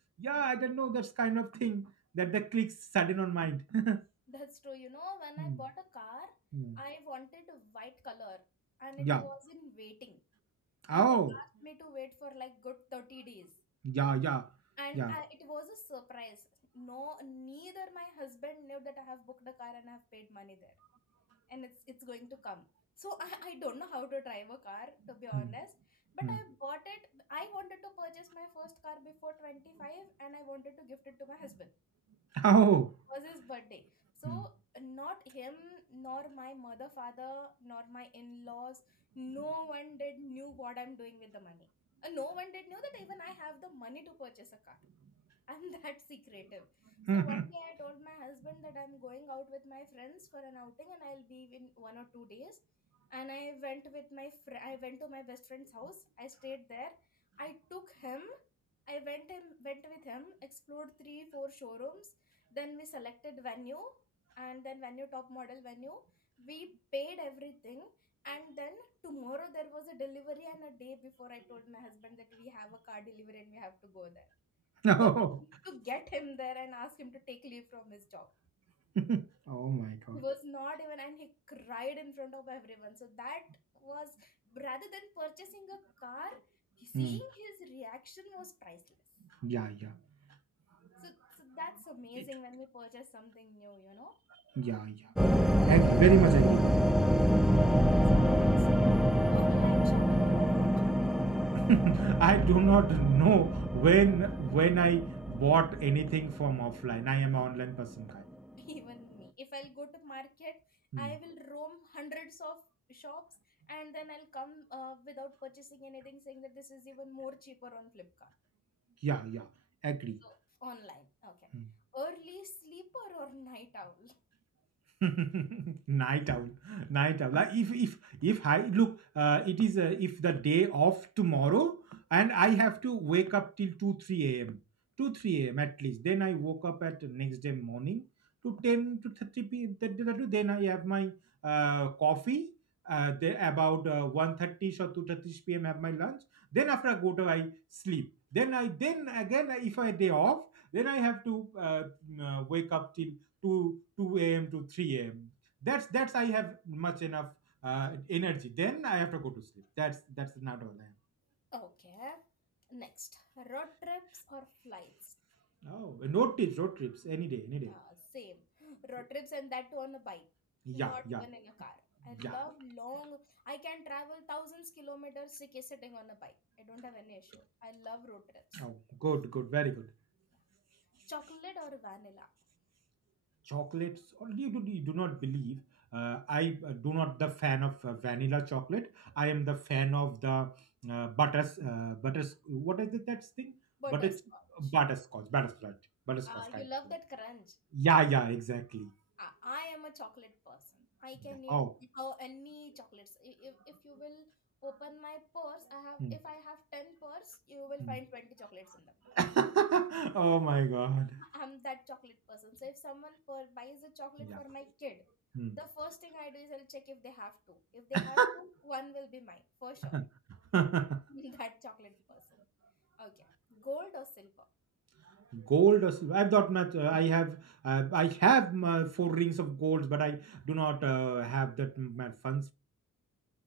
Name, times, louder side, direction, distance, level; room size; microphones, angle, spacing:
voice 1, 0.2-1.9 2.1-4.0 5.4-5.6 6.5-6.8 9.0-9.3 10.9-11.3 13.8-14.5 14.9-15.1 25.3-25.5 26.2-26.3 32.3-32.9 34.2-34.4 47.1-47.4 74.8-75.3 79.0-80.2 86.9-87.2 89.4-89.9 94.5-95.1 95.7-97.0 101.7-108.2 119.0-119.5 119.8-120.2 121.5-121.7 125.0-131.8 132.1-134.6 135.0-138.0 138.4-141.1 141.4-142.5 142.9-146.2 146.5-147.5 147.8-150.5 150.7-153.2 153.4-155.3 155.6-157.3 157.6-159.4 159.8-160.9 165.6-167.7 170.7-171.2 172.2-172.4 178.5-178.8 179.0-179.9 183.5-185.6 185.9-190.5 190.8-193.5 193.9-194.1 194.6-195.7 196.1-196.3 196.5-196.6 197.7-198.9 201.5-201.7 206.0-206.1 209.1-211.1 214.3-214.4 215.4-215.6 217.9-218.3 219.9-220.0 220.5-221.0 225.3-232.5, right 7 dB, 50° right, 0.8 m, -30 dB
voice 2, 4.3-6.4 6.7-8.4 8.8-10.2 10.9-13.5 14.8-16.4 16.7-20.7 21.5-22.6 23.0-25.7 26.1-31.7 33.1-33.9 34.2-38.8 39.1-41.7 42.0-44.8 45.5-46.7 47.1-52.6 53.1-57.0 57.4-58.4 58.9-62.1 62.5-64.0 64.4-66.0 66.4-67.9 68.2-74.3 74.9-75.3 75.6-78.3 80.1-83.5 83.8-86.4 86.8-88.9 91.0-94.2 95.6-95.7 97.6-98.7 99.3-101.1 108.6-110.6 111.0-113.3 113.7-118.3 120.2-120.4 120.6-121.4 121.9-124.2 157.8-158.2 161.5-162.2 162.7-164.9 167.7-170.3 170.7-178.4 181.1-182.3 193.8-194.7 196.2-197.6 199.2-200.6 201.0-201.6 201.9-204.3 204.6-208.9 211.1-215.0 215.5-220.0 221.1-222.2 223.0-224.4, left 2 dB, 25° left, 1.5 m, -46 dB
sound 1, 95.2-107.3, equal, ahead, 0.5 m, -27 dB
6.4 x 6.2 x 7.3 m
wide cardioid pair, 170°, 33 cm